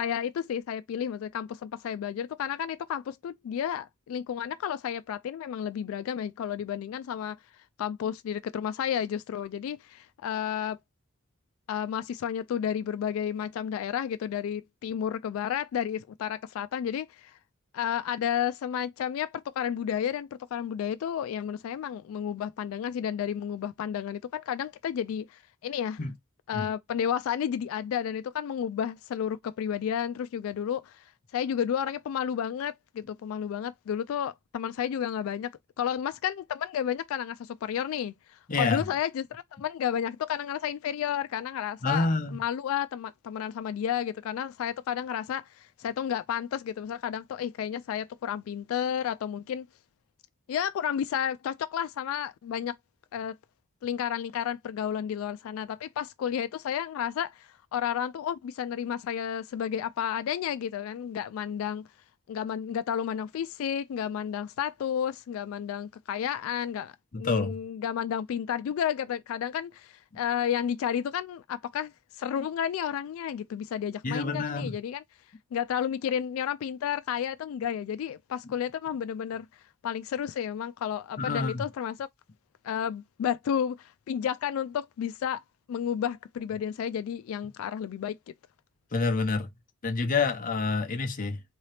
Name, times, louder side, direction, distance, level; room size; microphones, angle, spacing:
voice 1, 0.0-7.4 7.8-10.8 11.7-17.4 17.7-26.0 26.5-35.5 35.8-49.7 50.5-52.8 53.1-53.4 53.8-61.9 62.3-75.0 75.5-82.1 82.6-85.4 85.7-88.2, left 9 dB, 85° left, 0.3 m, -32 dB
voice 2, 38.5-38.8 41.8-42.4 67.1-67.6 74.0-74.8 81.2-81.6 88.9-89.5 89.8-91.4, left 3 dB, 40° left, 0.6 m, -28 dB
3.8 x 2.8 x 3.2 m
head